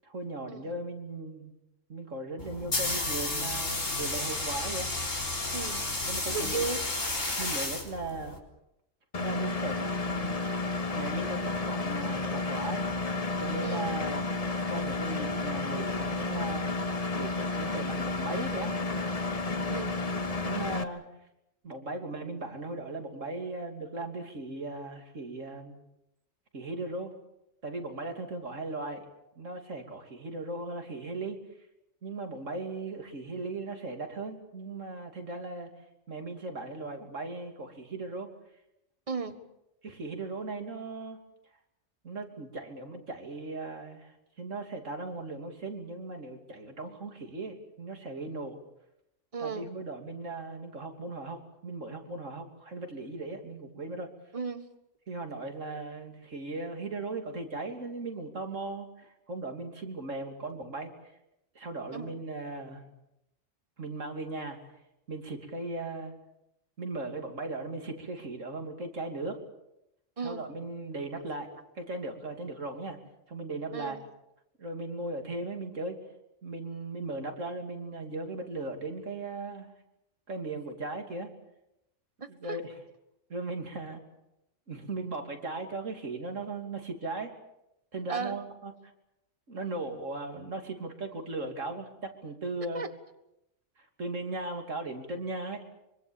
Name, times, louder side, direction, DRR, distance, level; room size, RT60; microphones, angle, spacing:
voice 1, 0.0-1.5 1.9-4.9 6.0-6.7 7.4-8.4 9.2-10.4 10.9-12.8 13.4-14.3 14.7-16.8 17.1-18.7 20.4-21.0 21.6-25.8 26.5-27.1 27.6-29.1 29.4-31.4 32.0-35.7 36.1-38.3 39.8-41.2 42.0-48.6 49.4-54.1 55.1-60.9 61.6-63.0 63.8-64.7 65.1-66.1 66.8-69.4 70.2-71.5 71.8-73.0 73.3-74.0 74.6-76.0 76.4-79.7 80.3-81.3 82.3-82.7 83.3-84.0 84.7-87.3 87.9-88.7 89.5-92.8 93.8-95.8, right 2 dB, 75° right, 4 dB, 3.3 m, -37 dB
sound 1, 2.4-8.4, left 2 dB, 85° left, 4.4 m, -32 dB
voice 2, 6.3-6.8 13.6-13.9 19.7-20.0 39.1-39.4 49.3-49.7 54.3-54.6 61.9-62.1 70.2-70.4 71.5-71.6 73.7-74.0 82.2-82.6 88.1-88.4 92.7-92.9, right 4 dB, 25° right, 10 dB, 1.6 m, -35 dB
Engine, 9.1-20.8, left 3 dB, 30° left, 1.2 m, -31 dB
25.0 x 25.0 x 7.2 m, 0.85 s
omnidirectional pair, 1.3 m